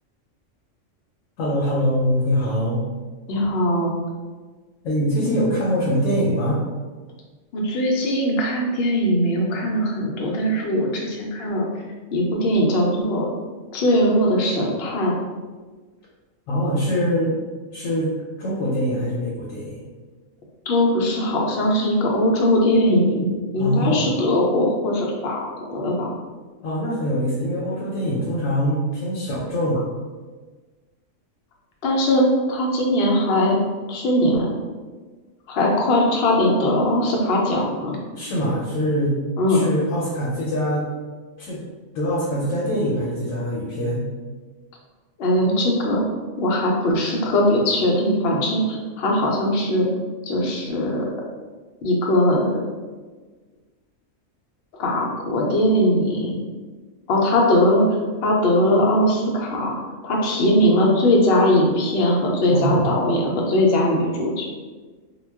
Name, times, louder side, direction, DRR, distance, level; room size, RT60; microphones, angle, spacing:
voice 1, 1.4-2.8 4.8-6.6 16.5-17.4 17.7-18.1 18.4-19.9 23.6-24.1 26.6-29.8 38.2-39.2 39.5-40.9 41.4-41.6 41.9-44.1 62.5-62.9, equal, 80° left, -5 dB, 1.0 m, -23 dB
voice 2, 3.3-3.9 7.5-11.6 12.1-13.3 13.7-15.1 20.7-26.1 31.8-33.6 33.9-34.5 35.5-38.0 39.4-39.6 45.2-46.0 46.4-49.9 50.2-51.1 51.8-52.6 54.8-56.4 57.1-59.8 60.0-64.5, left 1 dB, 60° left, -1 dB, 0.7 m, -20 dB
2.2 x 2.2 x 3.3 m, 1.4 s
omnidirectional pair, 1.3 m